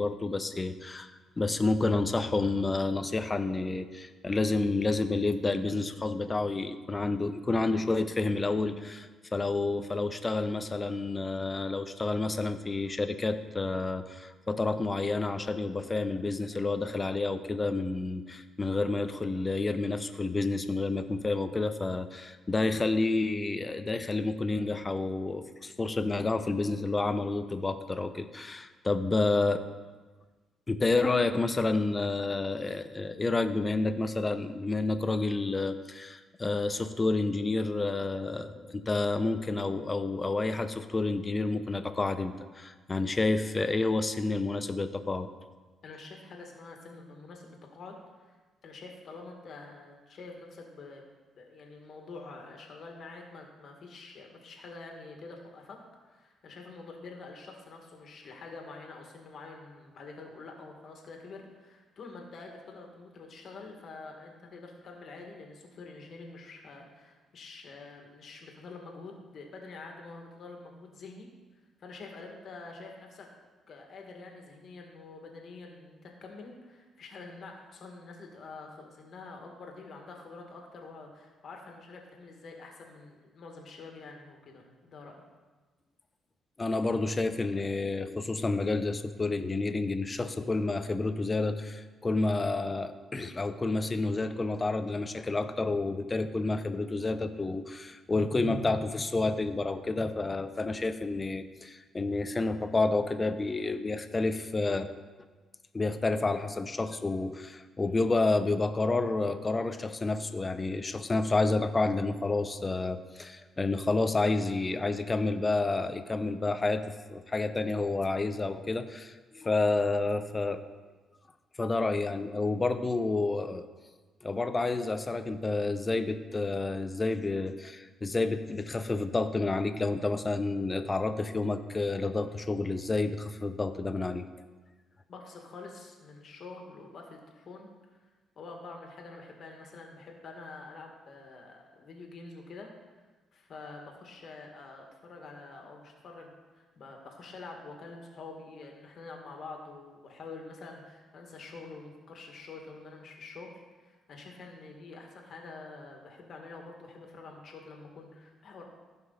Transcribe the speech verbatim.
برضه بس بس ممكن أنصحهم نصيحة إن لازم لازم اللي يبدأ البيزنس الخاص بتاعه يكون عنده يكون عنده شوية فهم الأول. فلو فلو اشتغل مثلا لو اشتغل مثلا في شركات فترات معينة عشان يبقى فاهم البيزنس اللي هو داخل عليه أو كده، من من غير ما يدخل يرمي نفسه في البيزنس من غير ما يكون فاهم أو كده. فده يخلي ده يخلي ممكن ينجح، أو فرصة نجاحه في البيزنس اللي هو عمله ده تبقى أكتر أو كده. طب انت ايه رأيك مثلا آه، ايه رأيك بما انك مثلا بما انك راجل سوفت وير انجينير، انت ممكن او او او اي حد سوفت وير انجينير ممكن يتقاعد امتى؟ يعني شايف ايه هو السن المناسب للتقاعد؟ انا مش شايف حاجه اسمها سن مناسب للتقاعد. انا شايف طالما انت شايف نفسك ب... ب... يعني الموضوع شغال معاك، ما ما فيش ما فيش حاجه يعني تقدر توقفك. انا شايف الموضوع بيرجع للشخص نفسه، مش لحاجه معينه او سن معين بعد كده نقول لا هو خلاص كده كبر. طول ما انت قادر تقدر على الكمبيوتر وتشتغل، فانت تقدر تكمل عادي، لان السوفت وير انجينيرنج مش مش مش بتتطلب مجهود بدني على قد ما هو بتتطلب مجهود ذهني. فانا شايف ادام انت شايف نفسك قادر يعني ذهنيا وبدنيا ان انت تكمل، مفيش حاجه تمنعك. خصوصا الناس اللي تبقى خ- سنها اكبر دي بيبقى عندها خبرات اكتر، وع- وعارفه المشاريع بتتعمل ازاي احسن من معظم الشباب يعني وكده. ده رايي. انا برضو شايف ان خصوصا مجال زي السوفت وير انجينيرنج، ان الشخص كل ما خبرته زادت، كل ما او كل ما سنه زاد، كل ما تعرض لمشاكل اكتر، وبالتالي كل ما خبرته زادت و... والقيمه بتاعته في السوق هتكبر او كده. ف... فانا شايف ان ان سن التقاعد او كده بي... بيختلف بيختلف على حسب الشخص، و... وبيبقى بيبقى قرار قرار الشخص نفسه. يعني الشخص نفسه عايز يتقاعد لانه خلاص لأن خلاص عايز ي... عايز يكمل بقى يكمل بقى حياته في في حاجة تانية هو عايزها أو كده. ف... ف... فده رأيي يعني. وبرضو وبرضه عايز أسألك، أنت إزاي بت إزاي ب... إزاي بت... بتخفف الضغط من عليك لو أنت مثلا اتعرضت في يومك لضغط شغل؟ إزاي بتخفف الضغط ده من عليك؟ بفصل خالص من الشغل وبقفل التليفون، وبقعد بعمل حاجه انا بحبها. يعني مثلا بحب انا العب آه، فيديو جيمز وكده، فبخش آه، اتفرج على او مش اتفرج، ب- بخش العب واكلم صحابي ان احنا نلعب مع بعض، واحاول مثلا انسى الشغل ومفكرش في الشغل طول ما انا مش في الشغل. انا شايف يعني ان دي احسن حاجه بحب اعملها. وبرضه بحب اتفرج على ماتشات لما اكون بحاول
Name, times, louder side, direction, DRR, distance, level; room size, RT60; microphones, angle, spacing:
voice 1, 0.0-29.6 30.7-45.3 86.6-104.9 105.7-120.6 121.6-123.7 124.2-134.3, left 3 dB, 25° left, 9 dB, 0.7 m, -29 dB
voice 2, 45.8-48.4 48.6-51.0 51.4-55.8 56.1-73.3 73.7-85.2 135.1-138.0 138.4-142.7 143.3-158.6, left 3 dB, 60° left, 2 dB, 1.9 m, -47 dB
16.0 x 5.3 x 4.1 m, 1.3 s
cardioid pair, 90°, 0 cm